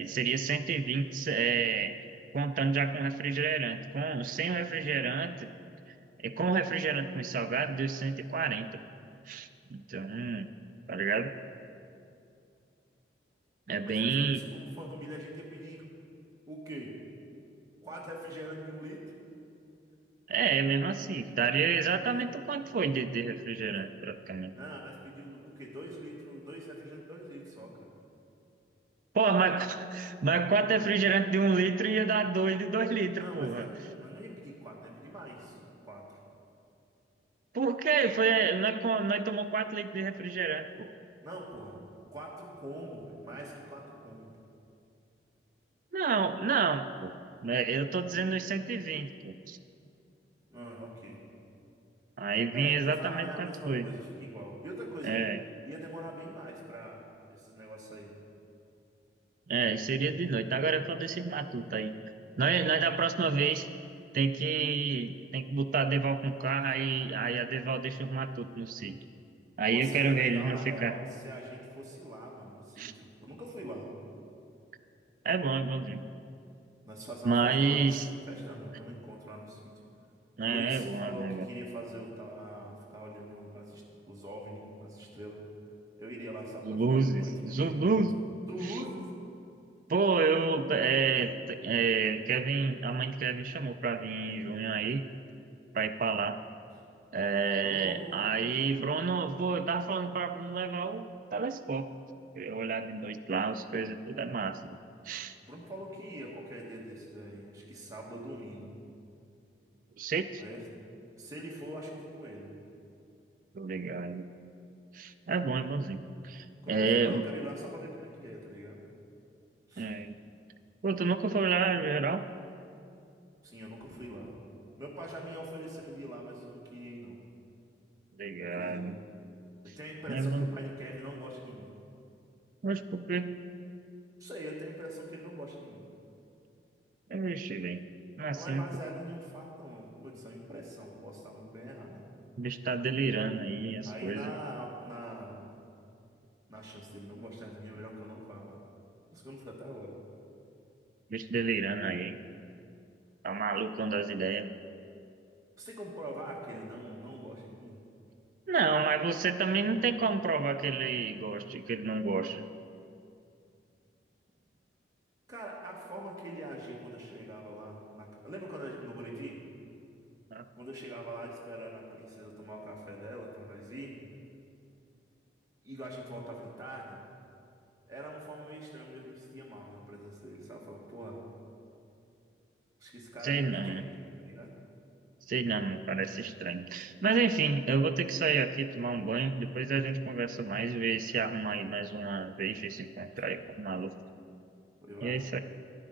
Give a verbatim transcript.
seria cento e vinte é, contando já com o refrigerante. Com, sem o refrigerante, é, com o refrigerante com salgado, deu cento e quarenta. Então, hum, tá ligado? É bem... Uma família, a gente ia pedir o quê? Quatro refrigerantes de um litro? É, mesmo assim, daria exatamente o quanto foi de, de refrigerante, praticamente. Ah, nós pedimos o quê? Dois litros, dois refrigerantes, dois litros só, cara. Pô, mas, mas quatro refrigerantes de um litro ia dar dois de dois litros, não, porra. Mas não ia pedir quatro, ia pedir mais, quatro. Por quê? Foi, nós, nós tomamos quatro litros de refrigerante, pô. Não, porra, quatro como, mais que quatro como. Não, não, pô. Eu tô dizendo os cento e vinte, pô. Ah, ok. Aí vinha exatamente quanto foi. Igual. E outra coisa, é. Ia demorar bem mais pra esse negócio aí. É, seria de noite. Agora é pra desse matuto aí. Nós, nós da próxima vez tem que, tem que botar a Deval com o carro, aí, aí a Deval deixa o matuto no sítio. Aí eu quero ver ele onde ficar. Se a gente fosse lá, mano, eu nunca fui lá. É bom, é bom. Nós fazemos Mas. Um encontro lá no sítio. É, é bom, é bom. Eu queria fazer o ficar olhando as, os ovos, as estrelas. Eu iria lá, sabe? Luzes. Luzes. Pô, eu. É, é, Kevin, a mãe de Kevin chamou pra vir em junho aí, pra ir pra lá. É, aí, Bruno, pô, eu tava falando pra Bruno levar o telescópio. Eu olhar de noite lá, as coisas, tudo é massa. O Bruno falou que ia qualquer dia desses aí, acho que sábado ou domingo. Sítio? É, se ele for, acho que eu vou com ele. Obrigado. É bom, é bonzinho. É. Eu quero ir lá só pra ver como é que é, tá ligado? É. Pô, tu nunca foi lá em geral? Sim, eu nunca fui lá. Meu pai já me ofereceu ir lá, mas eu não queria ir, não. Obrigado. Eu tenho a impressão é, que o pai do Kevin não gosta de mim. Mas por quê? Não sei, eu tenho a impressão que ele não gosta de mim. É mexer bem. Não é assim. Não é baseado em nenhum fato, não. Pode ser uma impressão, posso estar muito bem errado. O bicho tá delirando aí, as aí coisas. Na, na, na chance dele não gostar de mim, é melhor que eu não falo. Isso que eu não fico até agora. O bicho delirando aí. Tá malucão das ideias. Você tem como provar que ele não, não gosta de mim? Não, mas você também não tem como provar que ele gosta e que ele não gosta. Cara, a forma que ele agia quando eu chegava lá. Na... Lembra quando eu no Buriti? Ah. Quando eu chegava lá esperando a princesa tomar o café dela pra nós ir, e a gente voltava de tarde, era uma forma meio estranha, eu me sentia mal na presença dele, sabe? Eu falava, porra. Acho que esse cara. Sei não, né? Sei não, parece estranho. Mas enfim, eu vou ter que sair aqui, tomar um banho, depois a gente conversa mais, ver se arruma aí mais uma vez, ver se encontrar aí com o maluco. E é isso aí.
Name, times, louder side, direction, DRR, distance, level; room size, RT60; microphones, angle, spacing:
voice 1, 0.0-2.0 2.3-5.5 6.2-8.8 9.3-10.5 10.9-11.3 13.7-14.4 20.3-24.5 29.1-33.7 37.5-40.9 45.9-47.1 47.4-49.6 52.2-53.9 55.0-55.4 59.5-62.0 62.4-63.7 64.1-69.0 69.6-71.0 72.8-72.9 75.2-76.0 77.2-78.1 80.4-81.5 86.6-88.2 89.9-95.0 95.7-96.4 97.1-101.9 102.4-104.8 105.1-105.3 110.0-110.4 113.5-114.3 114.9-117.2 119.8-120.2 120.8-122.3 128.2-129.0 130.1-130.5 132.6-133.4 137.1-137.8 138.2-138.6 142.4-144.3 151.1-152.2 153.2-154.5 158.5-162.5 170.3-170.4 183.2-183.8 185.3-193.9 195.0-195.4, right 5 dB, 45° right, 10 dB, 0.3 m, -30 dB
voice 2, 13.8-15.8 16.5-16.9 17.8-19.0 20.9-21.0 22.0-22.2 24.4-27.9 33.2-35.6 35.8-36.2 41.2-41.8 42.1-44.3 50.5-51.2 52.5-55.2 55.6-57.0 57.3-58.1 69.7-73.9 76.8-78.0 78.3-79.7 80.4-85.4 86.0-88.0 88.5-89.1 96.7-96.8 97.6-98.8 105.4-108.7 110.4-110.6 111.2-112.5 116.6-118.8 119.7-119.9 123.4-124.3 124.8-127.2 128.4-129.0 129.6-131.7 134.2-135.9 138.3-142.0 143.8-145.5 146.5-148.6 149.1-150.0 155.6-157.8 159.7-159.8 165.3-169.4 170.6-174.0 175.6-177.0 177.9-181.2 182.8-183.8 184.2-184.6 193.1-193.4 194.8-195.2, right 1 dB, 20° right, -3 dB, 1.3 m, -43 dB
10.5 x 9.8 x 3.8 m, 2.5 s
head